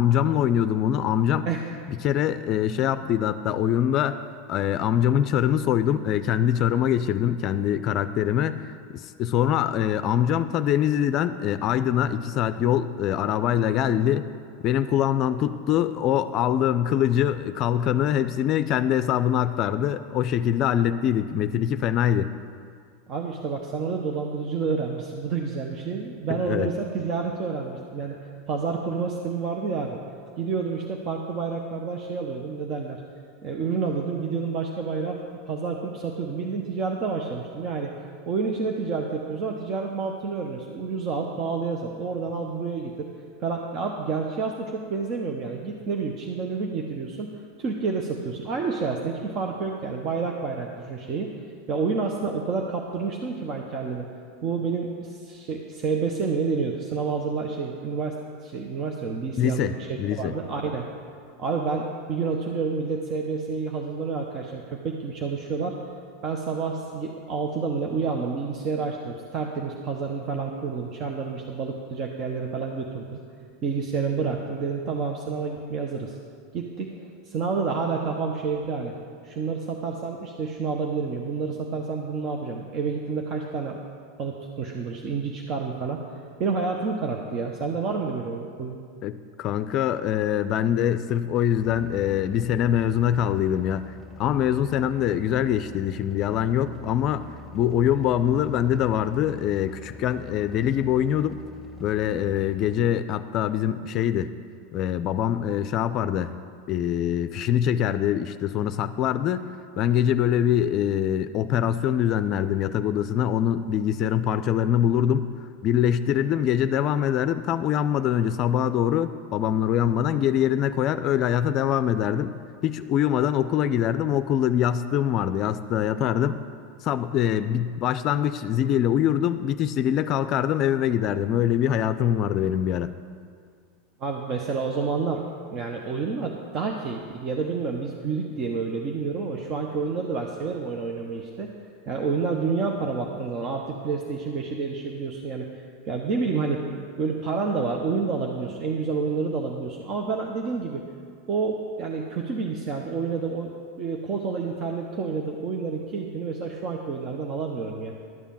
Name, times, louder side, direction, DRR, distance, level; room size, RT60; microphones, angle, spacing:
voice 1, 0.0-1.5 1.9-4.2 4.5-14.3 14.6-22.3 26.4-26.7 59.4-59.7 60.0-60.3 89.0-93.9 94.2-97.2 97.5-101.4 101.8-104.3 104.7-106.4 106.7-109.5 109.8-115.3 115.6-122.3 122.6-126.4 126.8-132.9, left 10 dB, 45° left, 11 dB, 0.4 m, -23 dB
voice 2, 23.1-28.2 28.5-30.0 30.3-33.0 33.4-37.9 38.3-43.1 43.4-47.3 47.6-51.3 51.7-54.1 54.4-58.2 58.4-60.9 61.4-65.8 66.2-73.2 73.6-76.2 76.5-78.9 79.2-83.8 84.2-86.0 86.4-88.8 134.0-135.2 135.5-141.5 141.9-145.5 145.8-146.7 147.0-150.8 151.3-153.5 153.8-157.9, right 5 dB, 40° right, 1 dB, 1.0 m, -29 dB
sound 1, 91.5-102.7, left 1 dB, 10° right, 1.8 m, -44 dB
12.5 x 7.3 x 7.1 m, 2.2 s
supercardioid pair, 115°, 0 cm